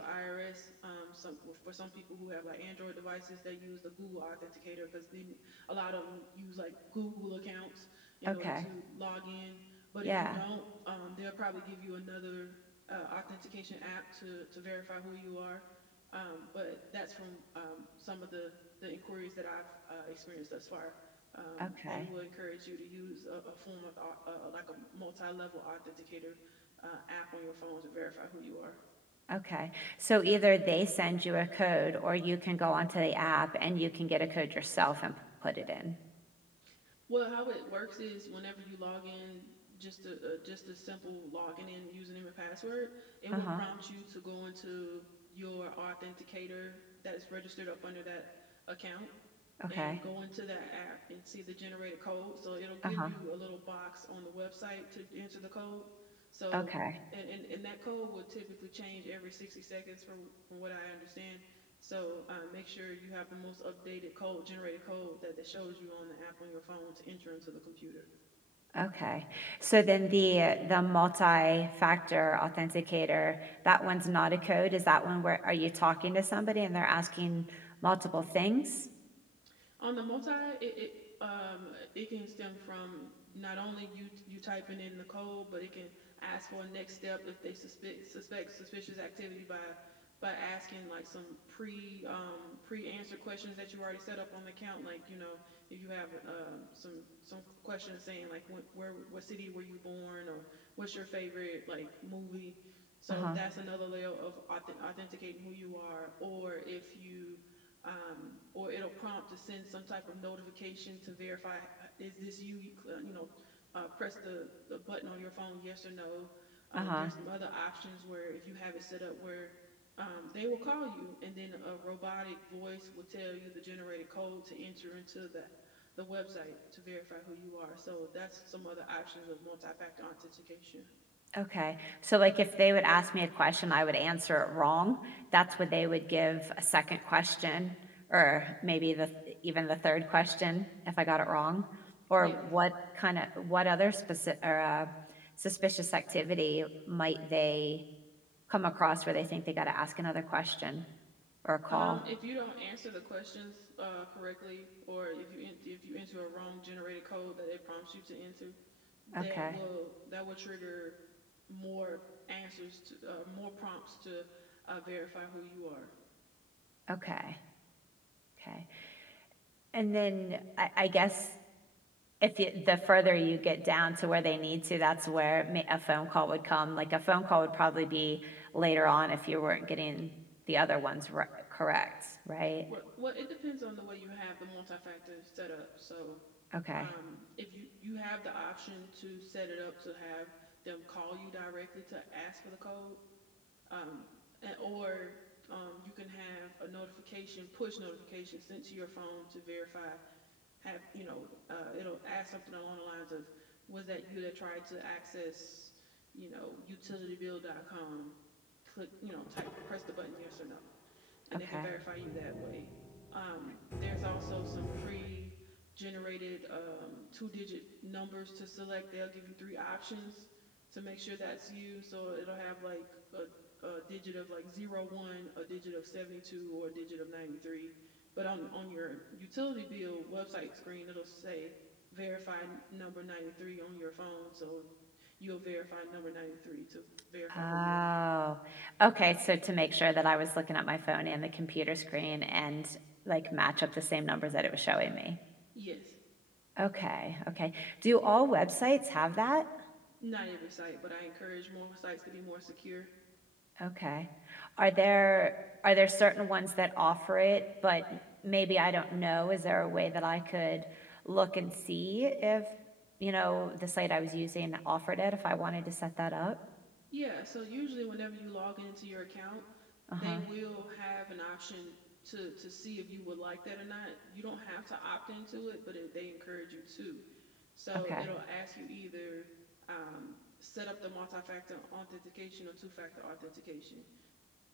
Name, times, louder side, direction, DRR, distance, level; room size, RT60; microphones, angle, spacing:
voice 1, 0.0-12.5 12.9-15.6 16.1-28.8 36.6-36.7 37.1-45.0 45.3-49.1 49.7-56.8 57.1-68.0 79.5-80.9 81.2-119.5 120.0-130.9 142.2-142.4 151.7-160.9 161.5-162.0 162.3-165.9 182.4-186.2 186.7-193.0 193.7-194.1 194.4-195.2 195.5-200.2 200.6-208.1 208.6-210.6 210.9-212.7 213.1-220.3 220.7-222.8 223.1-223.3 223.6-231.5 231.9-234.6 235.0-238.0 245.5-246.0 250.0-252.9 266.9-271.7 272.0-279.3 279.7-284.1, right 2 dB, 60° right, -1 dB, 1.5 m, -45 dB
voice 2, 8.2-8.6 10.0-10.4 21.6-22.1 29.3-35.1 35.4-35.9 43.3-43.6 49.6-50.0 52.8-53.1 56.5-56.9 68.7-78.9 103.1-103.4 116.7-117.1 131.3-137.8 138.1-139.1 139.4-141.6 142.1-142.7 142.9-144.9 145.4-147.8 148.5-150.8 151.4-152.0 159.1-159.5 166.9-167.4 168.4-169.1 169.7-171.3 172.2-180.1 180.5-181.3 181.5-182.6 186.5-186.9 211.5-211.7 237.3-242.8 243.1-245.2 246.6-249.4 253.6-255.3 255.6-258.0 258.2-262.4 263.0-266.3 269.9-270.2 277.9-278.1, right 2 dB, 15° right, 9 dB, 1.0 m, -31 dB
sound 1, 209.1-210.1 210.3-210.4 211.9-215.1, equal, 15° left, 1.2 m, -45 dB
27.0 x 25.0 x 6.4 m, 1.1 s
head